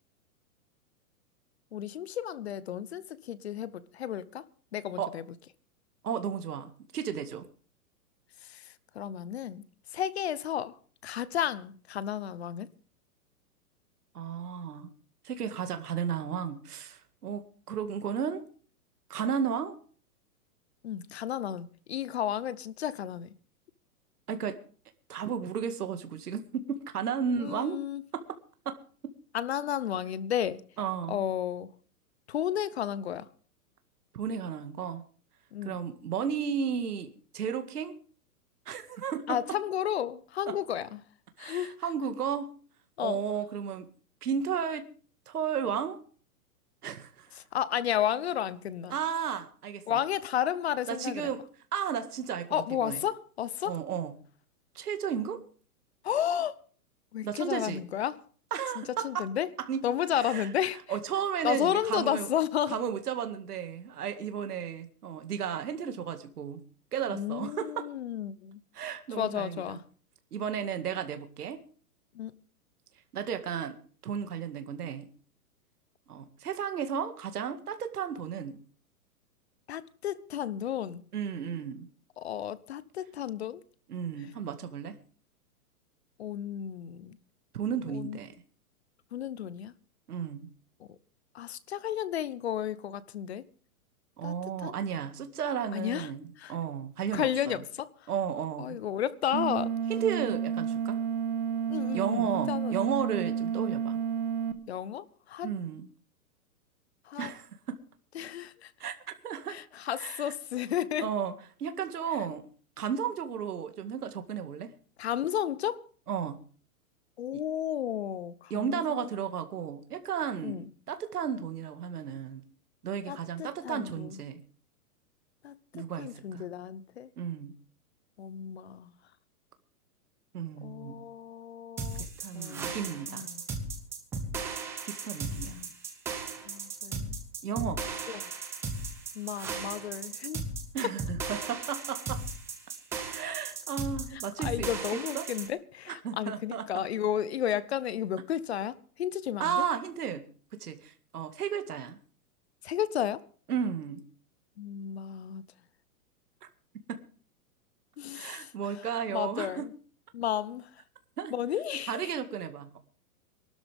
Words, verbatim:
우리 심심한데 넌센스 퀴즈 해볼, 해볼까? 내가 먼저 어, 내볼게. 어, 너무 좋아. 퀴즈 내줘. 그러면은 세계에서 가장 가난한 왕은? 아, 세계 가장 가난한 왕. 어, 그런 거는 가난왕? 응, 가난한. 이 가왕은 진짜 가난해. 아, 그러니까 답을 모르겠어가지고 지금 가난왕? 음, 가난한 왕인데, 어, 어, 돈에 관한 거야. 돈에 관한 거. 음. 그럼 머니 제로 킹? 아, 참고로 한국어야. 한국어? 어. 어, 그러면 빈털 털왕? 아, 아니야. 왕으로 안 끝나. 아, 알겠어. 왕의 다른 말을 나 생각을 지금 해봐. 아, 나 진짜 알 것 어, 같아 뭐 이번에. 왔어? 어, 왔어? 어. 최저임금? 왜 나 이렇게 잘하는 천재지. 거야? 진짜 천재인데? 아니, 너무 잘하는데? 어 나 처음에는 이게 소름 감을 돋았어. 감을 못 잡았는데 아, 이번에 어 네가 힌트를 줘가지고 깨달았어. 음, 좋아, 너무 좋아, 다행이다. 좋아. 이번에는 내가 내볼게. 음, 나도 약간 돈 관련된 건데 어 세상에서 가장 따뜻한 돈은 따뜻한 돈. 음, 어, 따뜻한 돈? 음, 음, 한번 맞춰볼래? 온, 돈은 온, 돈인데. 돈은 돈이야? 음. 어, 아, 숫자 관련된 거일 것 같은데? 어, 따뜻한? 아니야. 아니야? 숫자라는, 어, 관련이 관련이 없어. 없어? 어, 어, 어. 이거 어렵다. 힌트 약간 줄까? 응, 응, 힌트 영어, 하나 줘. 영어를 좀 떠올려봐. 영어? 핫, 음, 핫, 핫소스. 어, 약간 좀 감성적으로 좀 생각, 접근해 볼래? 감성적? 어, 이- 오, 영단어가 감성. 들어가고 약간 응, 따뜻한 돈이라고 하면은 너에게 가장 따뜻한 따뜻한 돈. 존재, 누가 따뜻한 존재 있을까? 나한테? 음, 엄마. 음, 어, 비슷한 느낌입니다. 엄마. 비슷한 느낌이야. mother. 영어, 어, 마, mother. 아, 맞출 아, 수 이거 너무 있겠어? 웃긴데? 아니, 그니까. 이거, 이거 약간의, 이거 몇 글자야? 힌트 주면 안 돼? 아, 힌트. 그치. 어, 세 글자야. 세 글자야? 음, mother. 뭘까요? mother. mom. 뭐니? 다르게 접근해봐.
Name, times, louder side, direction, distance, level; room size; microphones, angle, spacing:
voice 1, 1.7-4.5 4.7-5.2 8.5-8.6 8.9-9.6 9.9-10.8 11.0-12.7 20.8-23.3 27.4-28.0 29.3-30.6 31.1-31.7 32.3-33.3 35.5-35.8 39.3-41.0 41.4-41.7 43.0-43.2 47.5-49.0 49.9-51.3 52.5-53.8 56.0-56.6 57.1-58.2 58.8-59.5 59.8-60.8 61.4-62.8 67.1-68.6 69.2-69.8 72.2-72.3 79.7-81.0 82.2-83.6 86.2-87.2 87.9-88.2 89.1-89.7 91.3-93.4 94.2-94.7 95.7-96.1 96.4-96.5 97.1-97.9 98.6-99.7 101.7-102.7 104.7-105.5 107.1-107.3 108.1-108.7 109.5-111.1 115.0-115.8 117.2-119.1 120.4-120.6 123.1-124.2 125.4-127.1 128.2-128.9 130.6-132.0 132.3-133.4 135.3-135.7 136.5-137.2 138.1-138.3 139.2-140.4 144.1-149.6 152.6-153.2 154.6-155.4 158.0-158.5 159.1-159.7 160.1-160.7 161.3-162.1, left 10 dB, 45° left, 0.8 m, -33 dB
voice 2, 6.0-7.4 14.1-14.9 15.2-18.4 19.1-19.8 24.3-24.6 25.1-27.8 28.1-28.4 28.7-29.1 30.8-31.2 34.1-35.0 35.6-38.0 38.7-39.4 40.5-40.6 41.4-42.5 43.0-43.9 44.2-44.9 45.3-46.0 46.8-47.4 48.9-50.0 50.9-51.5 51.7-53.0 53.6-54.1 54.8-55.4 57.2-57.8 58.5-59.3 59.6-59.8 60.2-60.5 60.9-62.3 62.7-66.6 66.9-67.9 68.7-69.8 70.3-71.6 73.1-73.8 74.0-75.1 76.1-78.6 81.1-81.9 83.9-85.0 87.5-88.3 90.1-90.5 94.2-97.6 98.1-98.8 99.9-101.0 101.9-104.0 105.4-105.9 107.2-107.8 108.8-108.9 109.2-109.6 110.0-110.4 111.0-111.3 111.6-112.5 112.8-114.7 116.1-116.4 117.3-117.4 118.5-122.4 122.8-124.4 125.7-126.4 127.2-127.5 130.3-131.0 132.0-133.3 134.9-135.6 137.4-137.8 140.7-142.2 143.1-144.7 145.1-145.3 145.9-146.7 149.4-150.3 150.6-152.0 153.5-154.0 156.9-157.0 158.1-159.7 161.2-161.3 161.9-162.8, right 7 dB, 85° right, 2.1 m, -34 dB
sound 1, 99.3-104.5, right 8 dB, 40° right, 1.5 m, -31 dB
sound 2, 131.8-145.5, right 3 dB, 5° right, 0.7 m, -36 dB
23.0 x 12.5 x 3.5 m
hypercardioid pair, 170°, 45 cm